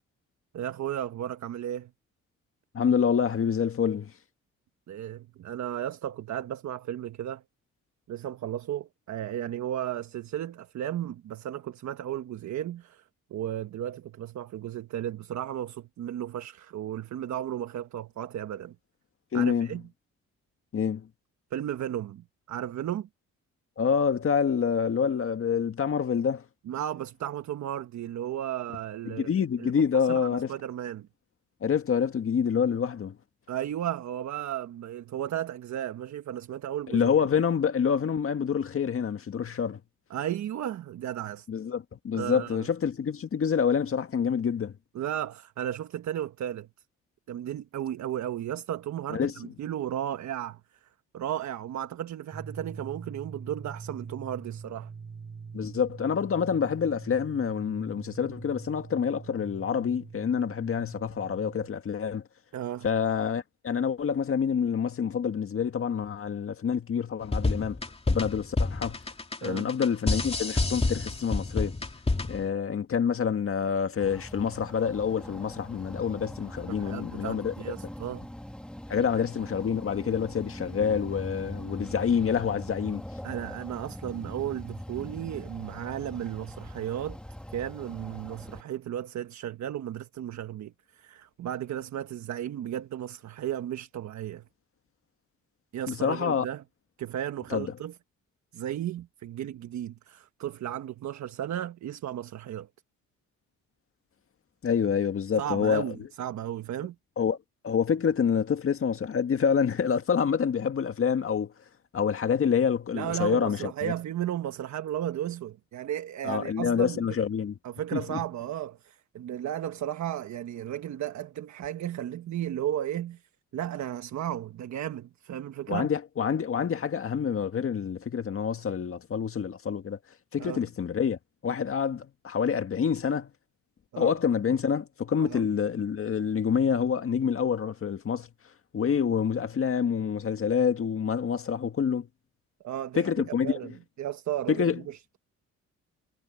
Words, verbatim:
يا اخويا، اخبارك عامل ايه؟ الحمد لله والله يا حبيبي زي الفل. إيه، انا يا اسطى كنت قاعد بسمع فيلم كده. لسه مخلصه، آه، يعني هو سلسلة افلام، بس انا كنت سمعت اول جزئين. ودلوقتي كنت بسمع في الجزء الثالث. بصراحة مبسوط منه فشخ، والفيلم ده عمره ما خيب توقعاتي ابدا. فيلم عارف ايه؟ ايه؟ ايه؟ فيلم فينوم. عارف فينوم؟ اه بتاع ال- اللي هو ال- بتاع مارفل ده. ما هو بس بتاع توم هاردي، اللي هو ال- الجديد اللي الجديد اه منفصل اه عن عرفت. سبايدر مان. عرفته عرفته الجديد اللي هو اللي لوحده. ايوه، هو بقى هو ثلاث اجزاء ماشي، فانا سمعت اول اللي هو جزئين. فينوم ب... اللي هو فينوم قايم بدور الخير هنا مش دور الشر. ايوه جدع يا اسطى. بالظبط بالظبط، آه، شفت الف... شفت الجزء الاولاني بصراحه كان جامد جدا. لا، انا شفت التاني والتالت. جامدين قوي قوي قوي يا اسطى. توم انا هاردي لسه تمثيله رائع. رائع، وما اعتقدش ان في حد تاني كان ممكن يقوم بالدور ده احسن من توم هاردي الصراحه. بالظبط. انا برضو عامه بحب الافلام والمسلسلات وكده، بس انا اكتر ميال اكتر للعربي لان انا بحب يعني الثقافه العربيه وكده في الافلام. ف اه. يعني انا بقول لك مثلا مين الممثل المفضل بالنسبه لي، طبعا الفنان الكبير طبعا عادل امام. ربنا يديله الصحه. آه، من اه. افضل الفنانين اللي شفتهم في تاريخ السينما المصريه. آه، ان كان مثلا آه، في في المسرح بدأ الاول في المسرح من اول مدرسه المشاغبين، الافيهات من اول بتاعته دي يا مدرسه اسطى. حاجات على مدرسه المشاغبين، وبعد كده الواد سيد الشغال و- والزعيم، يا لهوي على الزعيم. انا انا اصلا اول دخولي عالم المسرحيات كان من مسرحيه الواد سيد الشغال ومدرسه المشاغبين. وبعد كده سمعت الزعيم، بجد مسرحيه مش طبيعيه. يا اسطى الراجل بصراحه. ده كفايه انه خلى اتفضل. طفل زيي في الجيل الجديد، طفل عنده اتناشر سنه يسمع مسرحيات. ايوه ايوه بالظبط. صعب هو قوي، صعب قوي، فاهم؟ هو هو فكره ان الطفل يسمع مسرحيات دي فعلا الاطفال عامه بيحبوا الافلام او او الحاجات اللي هي الق- لا لا، القصيره مش ومسرحيه الحاجات. في منهم مسرحيه بالابيض واسود يعني. اه يعني اللي هي مدرسه اصلا المشاغبين. على فكره صعبه، اه. ان لا، انا بصراحه يعني الراجل ده قدم حاجه خلتني اللي هو ايه. لا، انا هسمعه، ده جامد، فاهم الفكره؟ وعندي وعندي وعندي حاجه اهم غير فكره ان هو وصل للاطفال، وصل للاطفال وكده. فكره اه. الاستمراريه، واحد قعد حوالي أربعين سنه او اه. اكتر من أربعين سنه في قمه اه. ال- ال- النجوميه، هو النجم الاول في في مصر. وايه، وافلام ومسلسلات وم- ومسرح وكله. اه، دي فكره حقيقه الكوميديا. فعلا يا اسطى. الراجل ده فكره مش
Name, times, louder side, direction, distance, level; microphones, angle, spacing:
voice 1, 0.5-1.9 4.9-7.4 8.1-13.0 13.3-18.7 19.3-19.8 21.5-23.1 26.7-29.3 29.6-31.1 33.5-37.1 40.1-41.5 42.1-42.7 44.9-46.7 47.3-50.6 51.1-54.9 62.5-62.9 69.4-69.7 76.7-78.3 79.0-79.1 83.2-87.2 87.5-94.4 95.7-96.6 97.0-97.9 98.5-102.7 105.4-106.9 112.9-117.2 117.6-123.2 123.5-125.9 130.4-130.6 133.9-134.1 135.2-135.4 142.6-143.1 143.4-145.2, right 11 dB, 65° right, 1.3 m, -34 dB
voice 2, 2.7-4.1 19.3-19.7 20.7-21.1 23.8-26.4 29.1-30.5 31.6-33.2 36.9-39.8 41.5-44.7 49.1-49.3 55.5-62.2 62.8-67.8 68.1-69.0 69.4-71.7 72.3-77.5 78.9-83.0 95.9-96.5 97.5-97.7 104.6-105.9 107.2-107.4 107.6-111.5 111.9-113.9 116.2-117.6 117.9-118.2 125.7-130.0 130.3-133.3 134.0-138.3 138.7-142.1 143.0-143.7 144.5-144.8, left 7 dB, 45° left, 1.9 m, -27 dB
sound 1, 52.3-61.7, right 5 dB, 35° right, 5.2 m, -44 dB
sound 2, 67.2-72.5, left 3 dB, 20° left, 2.7 m, -28 dB
sound 3, 74.0-88.6, left 1 dB, 5° left, 1.8 m, -41 dB
cardioid pair, 90°, 30 cm